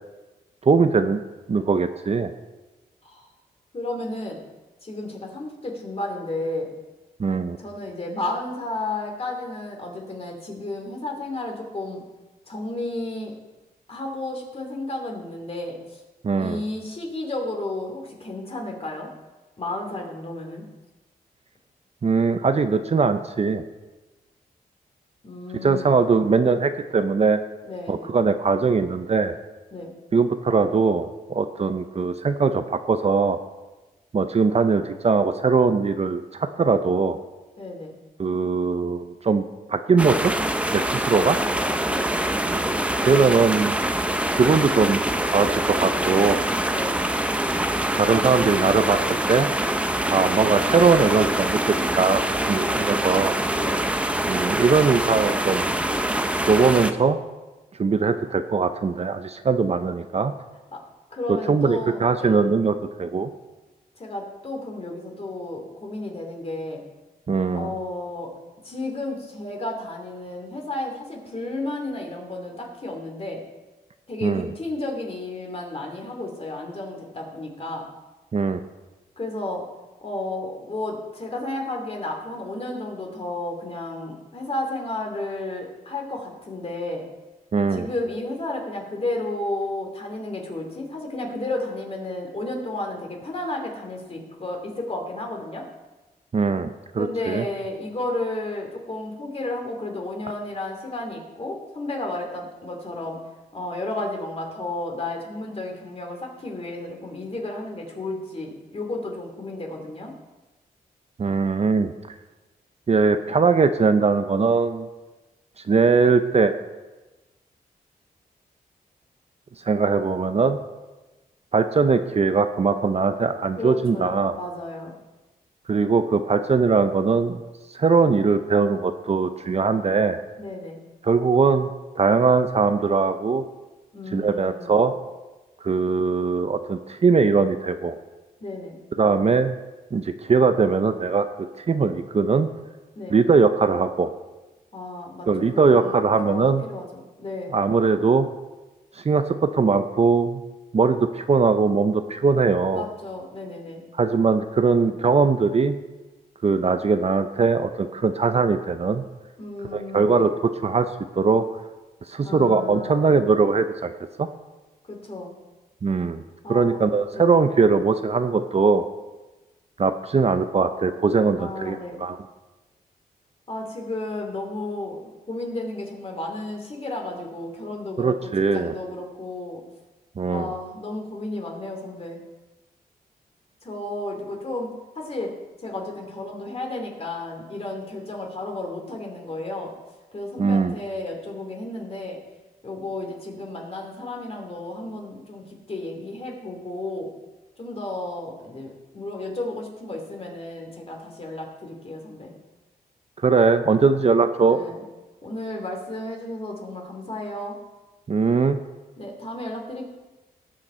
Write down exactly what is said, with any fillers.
도움이 되는 거겠지. 그러면은 지금 제가 삼십 대 중반인데 음, 저는 이제 마흔 살까지는 어쨌든 간에 지금 회사 생활을 조금 정리하고 싶은 생각은 있는데 음. 이 시기적으로 혹시 괜찮을까요? 마흔 살 정도면은? 음, 아직 늦지는 않지. 직장 음, 생활도 몇 년 했기 때문에 어, 네, 그간의 과정이 있는데 네, 지금부터라도 어떤 그 생각을 좀 바꿔서 뭐 지금 다니는 직장하고 새로운 일을 찾더라도 네, 네. 그 좀 바뀐 모습? 내 스스로가? 그러면은 기분도 좀 좋아질 것 같고 다른 사람들이 나를 봤을 때 아, 뭔가 새로운 에너지가 느껴진다 싶어서 음, 이런 의사를 좀 줘보면서 준비를 해도 될 것 같은데 아직 시간도 많으니까 아, 또 그러면 충분히 그렇게 또 하시는 능력도 되고 제가 또 그럼 여기서 또 고민이 되는 게 음, 어, 지금 제가 다니는 회사에 사실 불만이나 이런 거는 딱히 없는데 되게 음, 루틴적인 일만 많이 하고 있어요. 안정됐다 보니까. 음, 그래서 어, 뭐 제가 생각하기에는 앞으로 한 오 년 정도 더 그냥 회사 생활을 할 것 같은데 음, 지금 이 회사를 그냥 그대로 다니는 게 좋을지? 사실 그냥 그대로 다니면은 오 년 동안은 되게 편안하게 다닐 수 있, 있을 것 같긴 하거든요. 음, 그렇지. 근데 이거를 조금 포기를 하고 그래도 오 년이란 시간이 있고 선배가 말했던 것처럼 어 여러 가지 뭔가 더 나의 전문적인 경력을 쌓기 위해서 조금 이직을 하는 게 좋을지 요것도 좀 고민되거든요. 음, 예, 편하게 지낸다는 거는 지낼 때 생각해 보면은 발전의 기회가 그만큼 나한테 안 그렇죠. 주어진다. 맞아요. 그리고 그 발전이라는 거는 새로운 일을 배우는 것도 중요한데 네네. 결국은 다양한 사람들하고 음, 지내면서 그 어떤 팀의 일원이 되고 네네. 그 다음에 이제 기회가 되면은 내가 그 팀을 이끄는 네. 리더 역할을 하고 아, 그 맞죠. 리더 역할을 그게 정확히 하면은 필요하죠. 네. 아무래도 신경 쓸 것도 많고 머리도 피곤하고 몸도 피곤해요. 맞죠. 네네네. 하지만 그런 경험들이 그 나중에 나한테 어떤 그런 자산이 되는 그런 음, 결과를 도출할 수 있도록 스스로가 아, 엄청나게 노력을 해야 되지 않겠어? 그쵸. 음, 아, 그러니까는 새로운 네네. 기회를 모색하는 것도 나쁘진 않을 것 같아. 고생은 더 아, 네. 되겠지만. 아, 지금 너무 고민되는 게 정말 많은 시기라 가지고 결혼도 그렇고 그렇지. 직장도 그렇고 음, 아, 너무 고민이 많네요, 선배. 저 그리고 좀 사실 제가 어쨌든 결혼도 해야 되니까 이런 결정을 바로바로 못 하겠는 거예요. 그래서 음, 선배한테 여쭤보긴 했는데 요거 이제 지금 만나는 사람이랑도 한번 좀 깊게 얘기해 보고 좀 더 이제 물어 여쭤보고 싶은 거 있으면은 제가 다시 연락드릴게요, 선배. 그래. 언제든지 연락 줘. 네. 오늘 말씀해 주셔서 정말 감사해요. 음. 네, 다음에 연락드릴게요.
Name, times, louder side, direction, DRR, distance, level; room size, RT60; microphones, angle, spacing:
voice 1, 0.6-1.2 1.5-2.3 7.2-7.6 16.2-16.6 22.0-23.6 25.6-27.4 27.9-29.3 30.1-33.4 34.1-37.2 38.2-40.3 40.7-41.4 42.4-42.6 43.0-43.8 44.3-45.0 45.3-46.4 47.9-49.5 50.1-53.3 54.3-55.7 56.4-57.2 57.8-60.3 61.3-63.3 67.3-67.8 74.2-74.5 78.3-78.6 87.5-87.9 96.3-96.7 96.9-97.4 111.2-111.9 112.9-114.9 115.7-116.5 119.6-120.6 121.5-124.3 125.7-127.4 127.7-130.2 131.0-131.7 132.0-133.4 134.1-134.9 135.6-138.0 139.0-139.5 139.9-142.5 143.1-144.1 145.3-146.6 147.5-148.3 149.0-150.4 150.7-152.8 154.0-155.8 156.4-159.0 159.7-160.3 160.6-160.9 161.2-161.4 162.1-163.9 164.2-164.3 165.8-166.2 166.5-168.8 169.8-172.2 178.0-178.7 180.2-180.5 190.4-190.7 203.2-204.6 208.1-208.6, right 4 dB, 45° right, 9 dB, 0.6 m, -20 dB
voice 2, 3.7-4.4 4.8-6.7 7.6-12.0 12.5-13.3 13.9-16.0 16.4-19.1 19.6-20.6 25.2-26.0 27.6-28.1 29.7-29.9 37.6-37.9 41.1-42.1 46.7-47.1 52.6-52.8 53.5-53.9 60.7-60.8 61.1-62.4 64.0-66.8 67.5-68.3 68.6-73.4 74.1-77.9 79.2-79.6 80.0-87.0 87.7-95.6 97.0-103.2 103.5-110.1 123.6-124.9 130.4-130.8 133.9-134.8 138.4-138.8 143.0-143.2 144.7-147.6 152.7-153.8 159.4-160.3 162.2-163.1 164.9-165.3 166.4-166.8 167.1-167.5 171.3-172.0 173.5-179.6 180.3-182.2 183.6-185.3 185.6-189.7 190.1-192.2 192.6-195.4 195.7-197.1 197.6-202.3 204.5-204.8 205.2-207.6 209.0-209.9, left 2 dB, 40° left, 1 dB, 2.7 m, -32 dB
sound 1, 40.0-56.9, right 1 dB, 10° right, 0.7 m, -24 dB
18.0 x 6.4 x 4.4 m, 1.1 s
cardioid pair, 90°, 16 cm